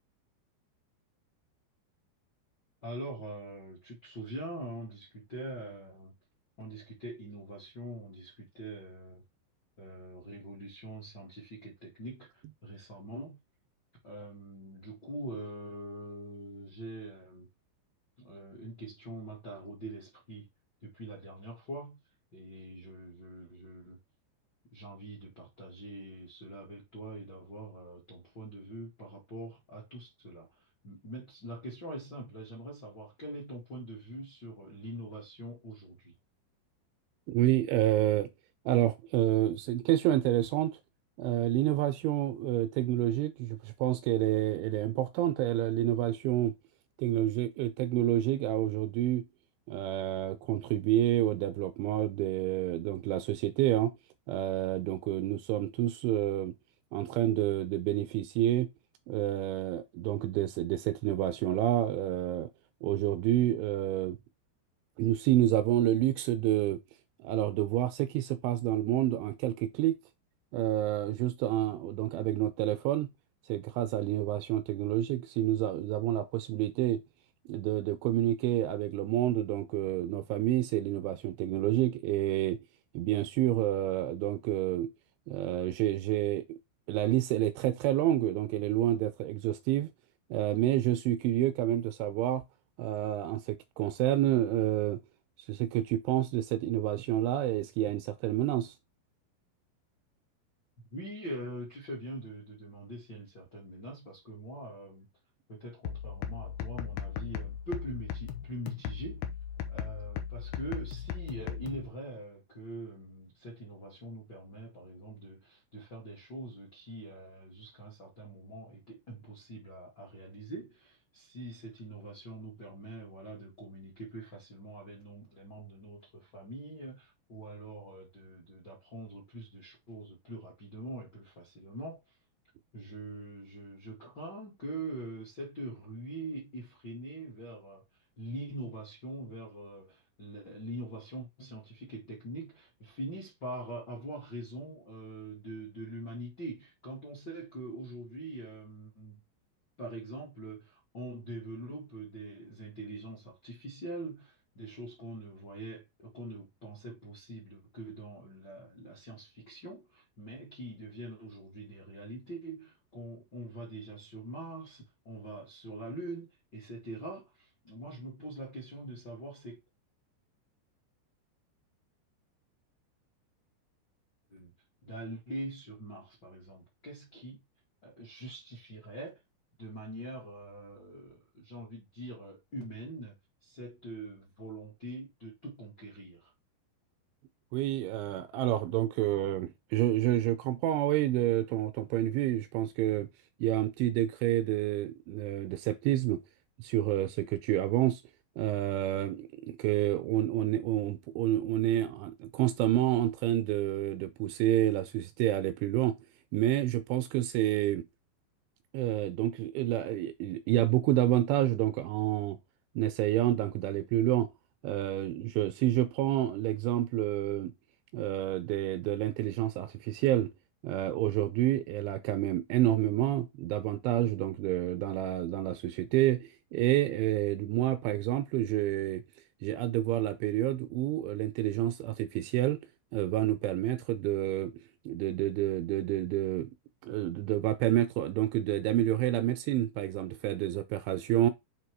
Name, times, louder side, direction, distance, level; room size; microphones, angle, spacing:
voice 1, 2.8-6.1 6.6-9.2 9.8-13.4 14.0-17.5 18.2-20.5 20.8-22.0 22.3-24.0 24.7-36.1 100.9-105.1 105.5-109.2 109.7-132.2 132.7-137.8 138.2-149.2 149.8-169.6 174.3-174.5 174.8-177.4 177.8-179.2 179.6-183.2 183.4-186.3, right 1 dB, 55° left, 1.2 m, -43 dB
voice 2, 37.3-38.3 38.7-40.8 41.2-46.5 47.0-49.3 49.7-53.9 54.3-56.6 56.9-58.7 59.1-62.5 62.8-64.2 65.0-66.8 67.2-70.0 70.5-73.1 73.5-77.0 77.5-82.6 82.9-84.9 85.3-86.6 86.9-89.9 90.3-92.4 92.8-95.0 95.5-98.7 187.5-193.1 193.4-196.2 196.6-198.0 198.4-206.0 206.3-207.9 208.7-212.4 212.8-214.3 214.6-217.5 217.9-220.3 220.6-229.0 229.4-232.6 232.9-234.5 234.9-236.5 236.8-241.3, right 13 dB, 85° right, 2.8 m, -29 dB
sound 1, 105.9-111.9, left 8 dB, 75° left, 2.4 m, -37 dB
7.5 x 3.4 x 4.6 m
omnidirectional pair, 5.7 m